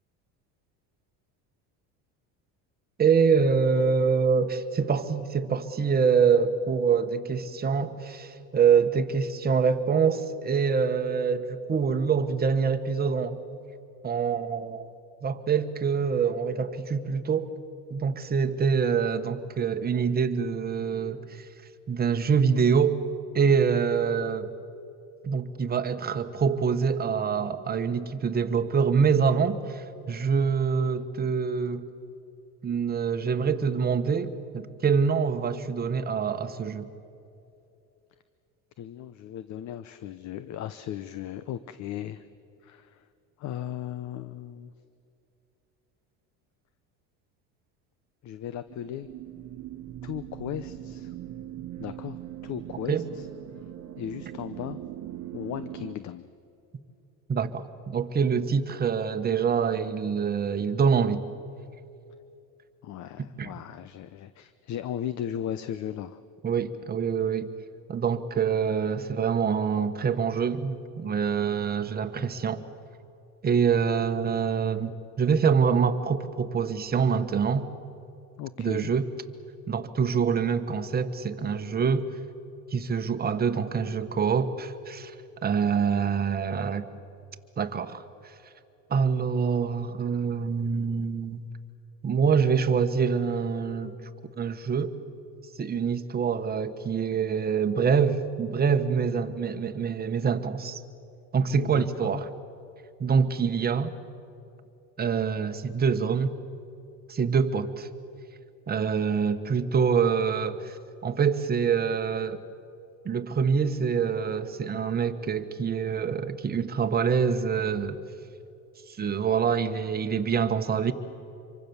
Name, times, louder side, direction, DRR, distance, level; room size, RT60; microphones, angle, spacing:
voice 1, 3.0-13.4 14.0-14.9 15.2-17.5 17.9-21.5 21.9-23.0 23.3-24.5 25.2-31.8 32.6-36.9 52.9-53.1 57.3-61.2 63.2-63.6 66.4-67.5 67.9-72.6 73.4-74.9 75.2-77.7 78.6-79.1 79.7-82.1 82.7-85.1 85.4-86.9 87.6-88.3 88.9-91.4 92.0-94.0 94.4-94.9 95.5-100.8 101.3-102.3 103.0-103.9 105.0-106.3 107.1-107.9 108.7-112.4 113.0-118.0 118.9-120.9, right 6 dB, 25° right, 8 dB, 1.3 m, -25 dB
voice 2, 38.8-42.2 42.6-43.0 43.4-44.7 48.2-49.1 50.0-51.1 51.8-53.3 54.0-54.8 55.3-56.3 62.8-66.2 78.4-78.9 101.5-102.2, left 10 dB, 50° left, 13 dB, 0.8 m, -36 dB
sound 1, 48.7-55.9, right 13 dB, 45° right, 1.1 m, -41 dB
26.0 x 24.0 x 7.1 m, 2.7 s
cardioid pair, 120°, 37 cm